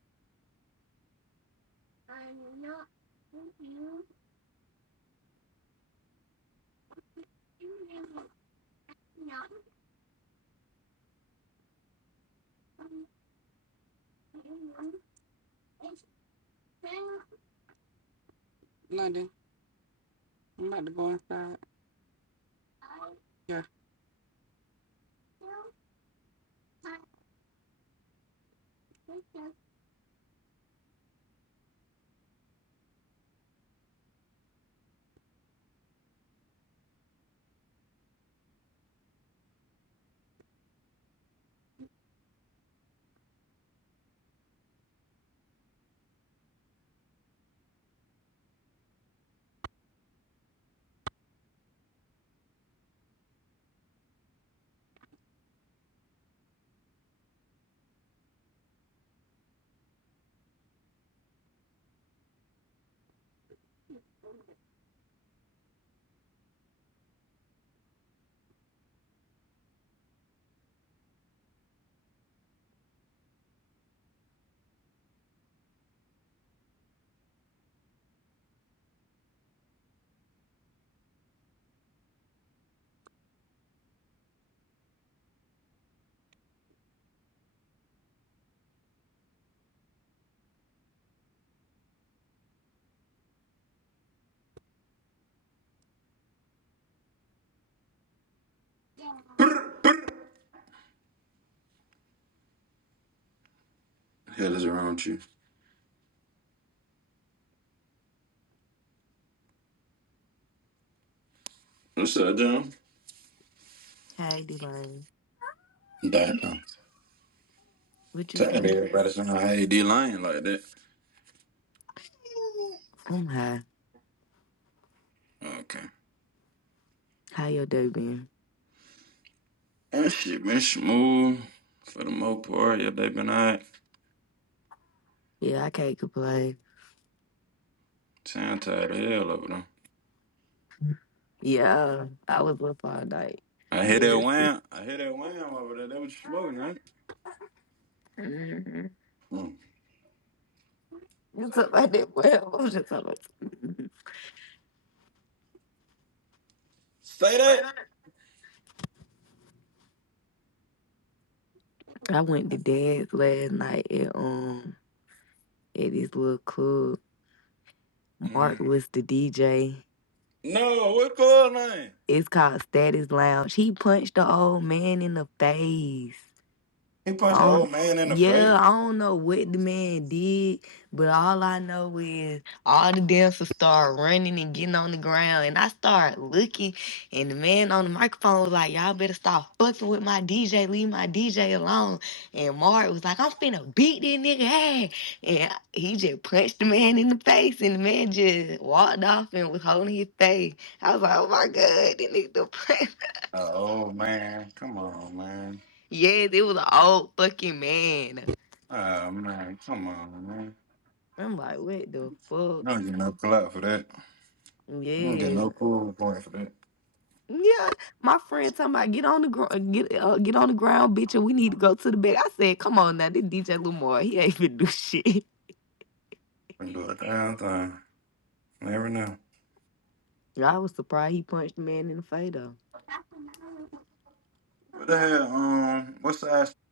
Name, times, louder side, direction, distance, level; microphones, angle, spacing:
voice 1, 2.1-2.9 3.3-4.0 7.2-7.3 7.6-8.3 9.2-9.6 12.8-13.1 14.3-15.0 15.8-16.0 16.8-17.2 18.9-19.3 20.6-21.6 22.8-23.2 23.5-23.7 25.4-25.7 26.8-27.0 29.1-29.5 41.8-41.9 63.9-64.4 99.0-99.4 150.9-151.1 208.3-208.4 232.9-233.8 234.7-234.9, right 3 dB, 80° right, 2.7 m, -38 dB
voice 2, 99.4-100.1 104.3-105.2 112.0-112.7 114.3-114.4 116.0-116.6 118.3-120.6 122.6-122.7 125.4-125.9 129.9-131.5 131.9-133.6 138.3-139.6 143.7-146.8 149.3-149.6 151.5-151.6 157.1-157.7 168.2-168.6 170.4-171.9 177.1-178.5 203.3-205.6 208.7-210.5 212.0-212.1 212.6-214.1 215.0-216.5 226.6-227.8 228.6-229.2 234.8-236.5, right 3 dB, 40° right, 2.2 m, -25 dB
voice 3, 114.2-115.0 115.4-115.5 118.1-118.7 122.2-122.8 123.1-123.6 127.3-128.3 135.4-136.6 140.8-141.0 141.4-143.3 143.9-144.5 145.2-145.3 146.2-146.7 147.2-147.3 148.2-148.9 151.3-154.5 157.5-157.7 162.1-164.7 165.7-167.0 168.2-169.8 172.1-176.2 177.3-177.7 178.0-203.1 205.9-208.3 211.2-212.6 214.7-215.5 217.3-217.7 218.0-225.2 230.4-232.5, left 4 dB, 60° left, 1.0 m, -24 dB
head